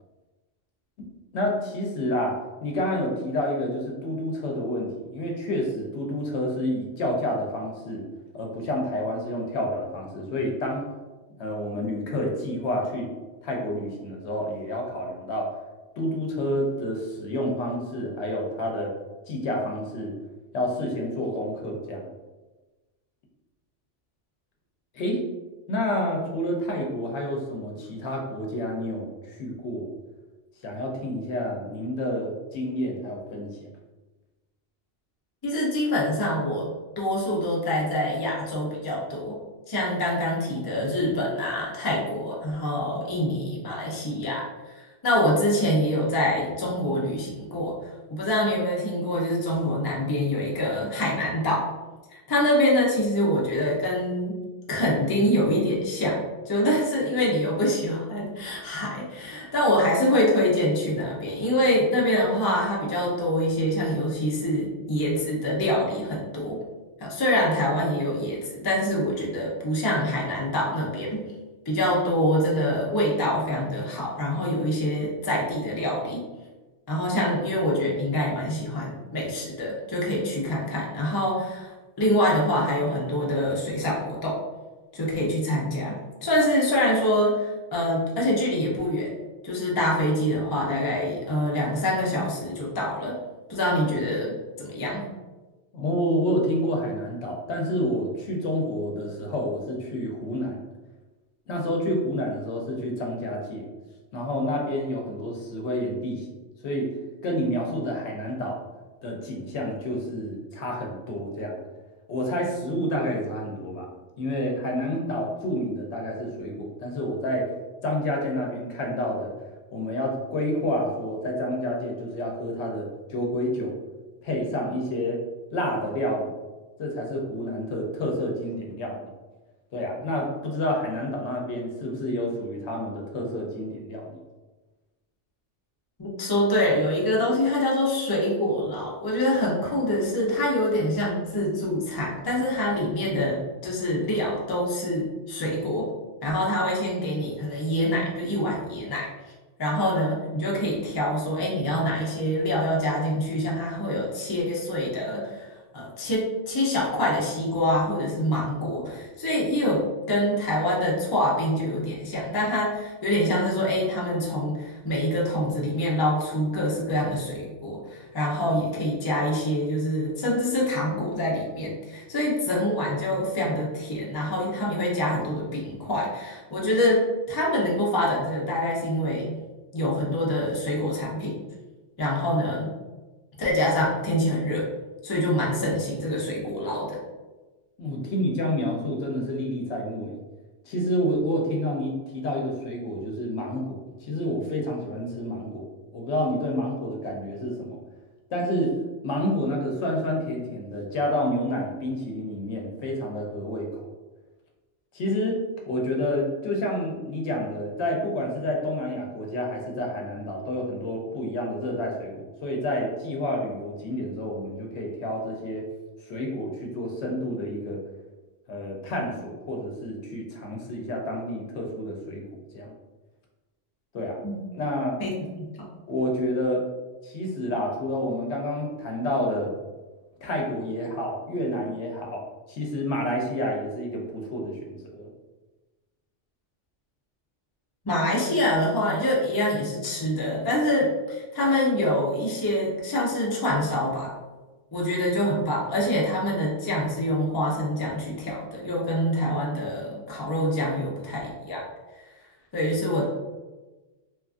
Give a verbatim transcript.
那其实啦，你刚刚有提到一个就是嘟嘟车的问题，因为确实嘟嘟车是以叫价的方式，而不像台湾是用跳表的方式，所以当呃我们旅客计划去泰国旅行的时候，也要考量到嘟嘟车的使用方式，还有它的计价方式，要事先做功课这样。诶，那除了泰国，还有什么其他国家你有去过？想要听一下您的经验还有分享。其实基本上我多数都待在亚洲比较多，像刚刚提的日本啊、泰国，然后印尼、马来西亚。那我之前也有在中国旅行过，我不知道你有没有听过，就是中国南边有一个海南岛，它那边呢，其实我觉得跟垦丁有一点像，就但是因为你又不喜欢海，但我还是会推荐去那边，因为那边的话，它比较多一些像尤其是椰子的料理很多啊。虽然台湾也有椰子，但是我觉得不像海南岛那边比较多，真的味道非常的好，然后有一些在地的料理。然后像，因为我觉得你应该也蛮喜欢美食的，就可以去看看。然后另外的话，还有很多的水上活动，就可以去参加。算是虽然说，呃，而且距离也不远，就是搭飞机的话，大概呃两三个小时就到了。不知道你觉得怎么样？我我有听过海南岛，但是我去中国的时候，我是去湖南。那时候去湖南的时候是去张家界，然后那边有很多石灰岩地形，所以跟你描述的海南岛的景象就是差很多。这样，我猜食物大概也差很多吧，因为海南岛著名的大概是水果，但是我在张家界那边看到的，我们要规划说在张家界就是要喝它的酒鬼酒，配上一些辣的料理，这才是湖南的特色经典料理。对啊，那不知道海南岛那边是不是有属于他们的特色经典料理？说对了，有一个东西它叫做水果捞，我觉得很酷的是，它有点像自助餐，但是它里面的就是料都是水果，然后它会先给你可能椰奶，就一碗椰奶，然后呢，你就可以挑说，哎，你要哪一些料要加进去，像它会有切碎的，呃，切切小块的西瓜或者是芒果，所以也有跟台湾的刨冰就有点像，但它有点像是说，哎，他们从每一个桶子里面捞出各式各样的水果，然后也可以加一些就是甚至是糖果在里面，所以整碗就非常的甜，然后他们也会加很多的冰块。我觉得他们能够发展这个，大概是因为有很多的水果产品，然后呢，再加上天气很热，所以就蛮盛行这个水果捞的。我听你这样描述，真的是历历在目诶。其实我我有听到你提到一个水果，就是芒果。其实我非常喜欢吃芒果，我不知道你对芒果的感觉是什么，但是芒果那个酸酸甜甜的，加到牛奶冰淇淋里面，非常的合胃口。其实我觉得，就像你讲的，在不管是在东南亚国家还是在海南岛，都有很多不一样的热带水果。所以在计划旅游景点的时候，我们就可以挑这些水果去做深度的一个呃探索，或者是去尝试一下当地特殊的水果。这样，对啊。那非常好。我觉得其实啦，除了我们刚刚谈到的泰国也好，越南也好，其实马来西亚也是一个不错的选择。马来西亚的话，就一样也是吃的，但是他们有一些像是串烧吧，我觉得就很棒，而且他们的酱是用花生酱去调的，又跟台湾的烤肉酱又不太一样。对，就是我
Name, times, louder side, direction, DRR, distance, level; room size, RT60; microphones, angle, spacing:
voice 1, 1.3-2.4 2.6-8.1 8.3-10.9 11.4-13.1 13.4-15.5 16.0-18.9 19.3-20.1 20.5-22.1 24.9-25.2 25.7-29.9 30.6-33.7 95.7-100.6 101.5-103.6 104.1-106.3 106.6-106.9 107.2-108.6 109.0-111.6 112.1-113.9 114.2-117.5 117.8-119.3 119.7-123.7 124.2-125.2 125.5-126.3 126.8-129.1 129.7-134.1 187.8-190.2 190.6-195.6 195.9-197.8 198.3-198.7 199.0-203.9 204.9-205.4 205.7-215.6 216.1-217.8 218.5-222.2 222.5-222.7 223.9-224.2 224.5-225.0 225.9-226.6 227.0-229.5 230.2-235.1, left 1 dB, 70° left, 0 dB, 0.8 m, -29 dB
voice 2, 35.4-36.7 37.0-39.4 39.7-47.8 48.1-51.7 52.1-54.4 54.7-66.6 67.0-71.2 71.7-76.2 76.9-84.4 84.9-89.1 89.4-93.2 93.5-95.1 136.0-145.9 146.2-149.1 149.6-179.3 179.7-181.4 182.0-182.7 183.4-184.7 185.0-187.0 224.2-224.4 225.0-225.7 237.8-244.1 244.7-251.6 252.5-253.0, left 1 dB, 35° left, -4 dB, 0.4 m, -25 dB
3.0 x 2.4 x 2.4 m, 1.2 s
omnidirectional pair, 1.2 m